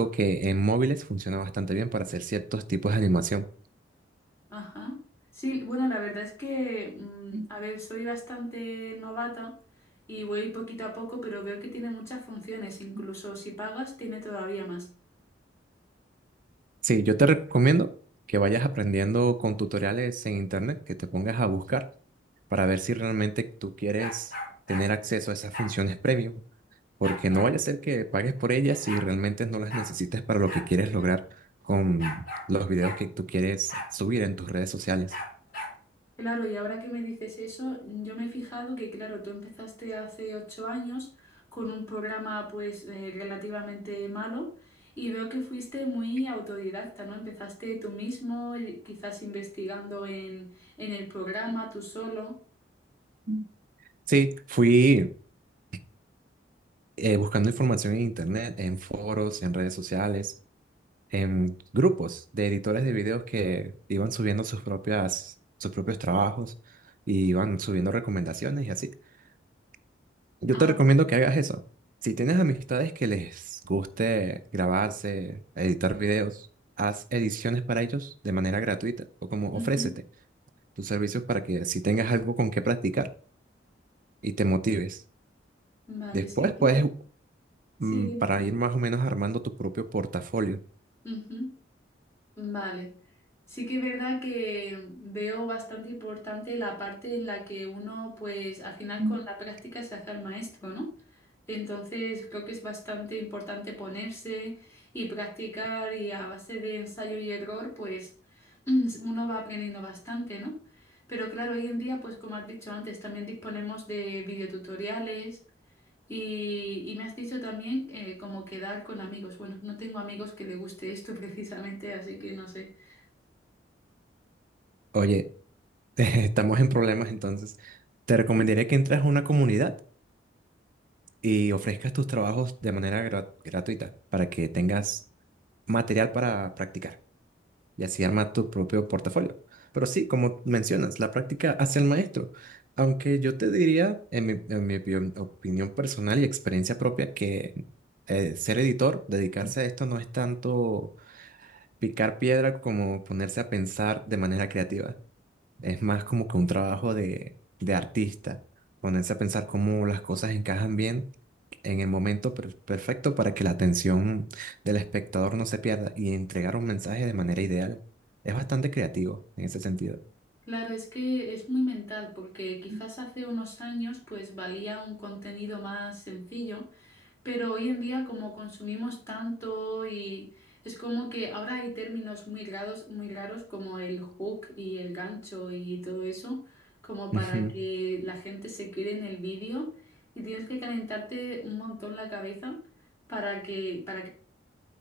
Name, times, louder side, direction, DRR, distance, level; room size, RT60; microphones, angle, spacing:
voice 1, 0.0-3.5 7.3-7.5 13.0-13.1 16.8-17.9 18.3-21.8 22.5-24.3 24.7-26.3 27.0-31.2 31.6-35.1 53.3-53.5 54.1-55.1 57.0-60.3 61.1-65.3 65.6-66.5 67.1-68.9 70.4-71.6 72.0-76.4 76.8-79.9 80.8-83.1 84.2-85.0 86.1-86.9 87.8-90.6 99.0-99.2 124.9-125.3 126.0-127.8 128.1-129.7 131.2-135.0 135.7-137.0 137.8-139.3 139.7-147.5 148.1-151.3 151.8-154.9 155.6-157.3 157.6-158.4 158.8-161.0 161.6-167.8 168.2-170.0 172.7-172.8 187.1-187.5, right 3 dB, 50° right, 12 dB, 0.7 m, -26 dB
voice 2, 4.5-5.0 5.3-9.5 10.1-14.9 36.2-44.5 44.8-52.4 70.5-71.0 79.5-79.9 85.9-86.8 87.9-88.2 91.0-91.5 92.4-93.0 93.5-100.9 101.5-108.1 108.4-110.5 110.8-115.4 116.1-123.0 170.5-189.7 190.1-192.6 193.1-194.1, equal, 15° left, -1 dB, 3.0 m, -35 dB
sound 1, 24.0-24.9 25.5-25.7 27.0-27.5 28.4-28.5 28.7-29.1 29.7-29.9 30.4-30.7 31.0-31.1 32.0-32.5 32.8-33.0 33.7-33.9 35.1-35.8, left 1 dB, 50° left, 3.3 m, -36 dB
9.0 x 4.3 x 5.7 m, 0.42 s
head